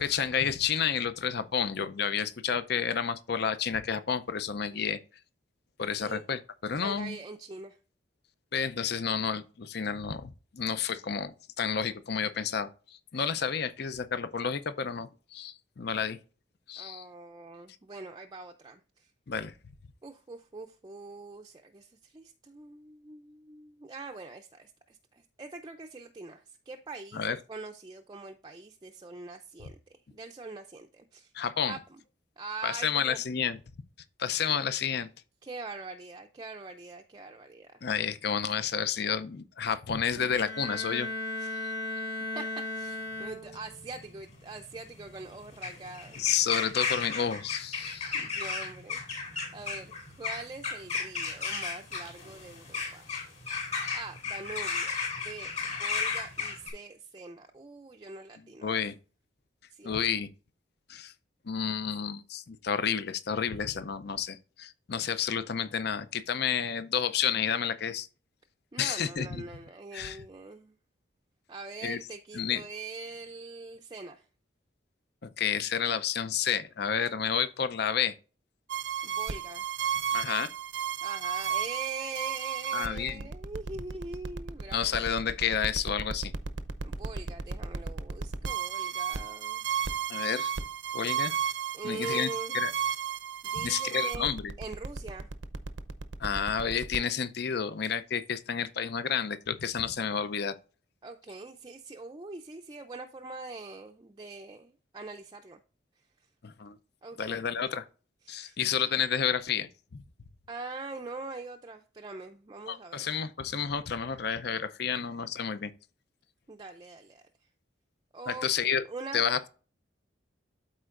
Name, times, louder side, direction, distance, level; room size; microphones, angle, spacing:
voice 1, 0.0-5.0 5.8-7.2 8.5-16.2 16.7-17.0 19.3-19.5 27.1-27.4 31.3-31.8 32.6-33.6 34.2-35.1 37.8-41.1 41.6-41.7 46.2-48.1 58.6-58.9 59.8-60.3 60.9-61.1 61.5-68.1 68.8-69.4 69.9-70.2 71.8-72.0 72.3-72.6 75.2-78.1 80.1-80.5 82.7-83.3 84.7-86.3 90.1-90.5 90.9-91.4 91.8-92.3 92.5-92.7 93.6-94.5 96.2-100.5 106.4-106.8 107.2-107.8 108.3-110.0 112.7-115.7 118.3-118.8 119.1-119.5, left 7 dB, 60° left, 0.6 m, -30 dB
voice 2, 6.8-7.8 16.8-19.1 20.0-31.3 31.7-31.8 32.4-33.2 34.5-34.6 35.4-37.9 41.4-41.6 42.3-46.2 48.1-53.1 53.9-58.8 59.7-60.1 68.7-70.8 71.5-74.3 79.0-79.7 81.0-85.1 86.8-89.7 91.7-92.6 93.4-94.3 94.6-95.3 101.0-105.6 107.0-107.7 108.2-108.6 110.5-113.1 116.5-117.2 118.1-119.2, right 3 dB, 25° right, 0.5 m, -43 dB
Bowed string instrument, 40.1-43.8, left 2 dB, 75° left, 2.2 m, -36 dB
sound 1, 43.3-56.7, left 5 dB, 40° left, 2.8 m, -34 dB
sound 2, 78.7-97.0, right 7 dB, 80° right, 0.7 m, -33 dB
12.5 x 4.3 x 2.5 m
head